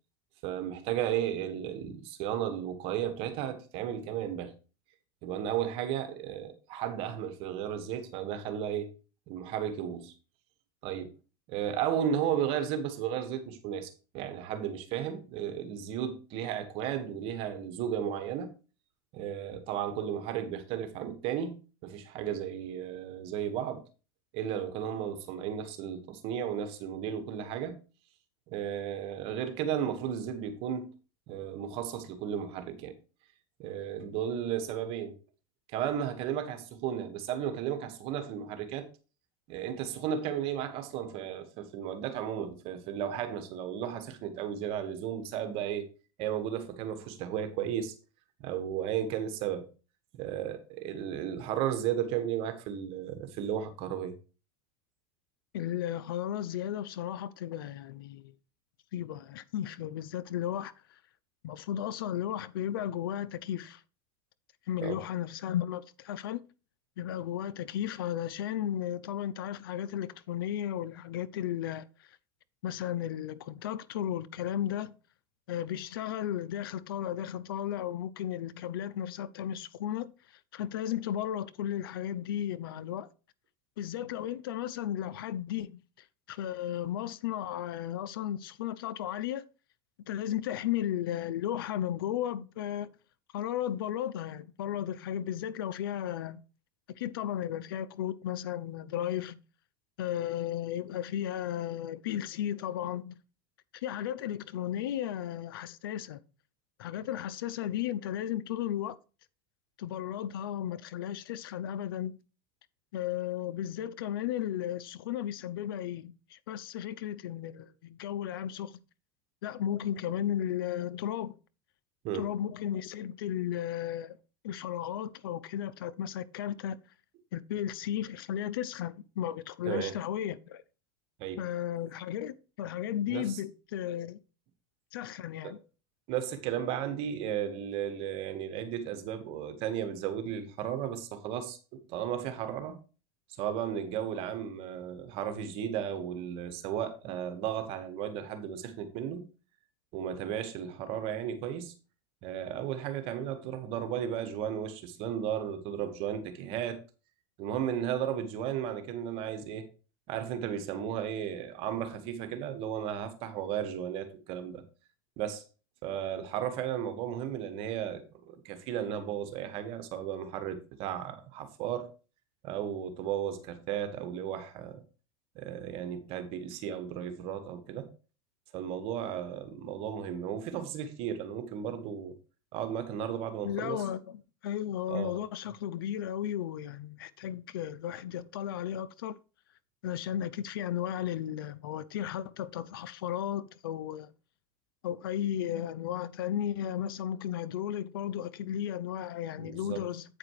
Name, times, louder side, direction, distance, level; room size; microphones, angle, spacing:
voice 1, 0.4-4.5 5.2-8.9 9.3-10.1 10.8-11.1 11.5-18.5 19.1-23.8 24.3-27.8 28.5-30.9 31.3-32.9 33.6-35.1 35.7-38.9 39.5-45.9 46.2-47.9 48.4-49.7 50.2-54.1 64.8-65.0 122.0-122.3 129.6-129.9 131.2-131.4 133.1-133.4 135.4-135.6 136.1-142.8 143.4-149.2 149.9-151.7 152.2-156.8 157.4-159.7 160.1-164.6 165.2-165.4 165.8-171.9 172.4-174.8 175.3-177.9 178.5-182.2 182.5-183.8 184.9-185.2 199.4-199.8, right 9 dB, 55° right, 1.6 m, -34 dB
voice 2, 55.5-58.3 58.9-60.7 61.4-63.8 64.7-66.4 67.0-71.9 72.6-74.9 75.5-80.1 80.5-83.1 83.8-85.8 86.3-89.4 90.1-92.9 93.3-96.4 97.0-99.4 100.0-103.2 103.7-106.2 106.8-109.0 109.8-112.1 112.9-118.8 119.4-121.3 122.1-124.2 124.4-126.8 127.3-130.6 131.4-134.2 134.9-135.6 183.4-189.1 189.8-194.1 194.8-200.0, left 11 dB, 90° left, 0.6 m, -34 dB
8.8 x 4.9 x 4.8 m
supercardioid pair, 120°, 12 cm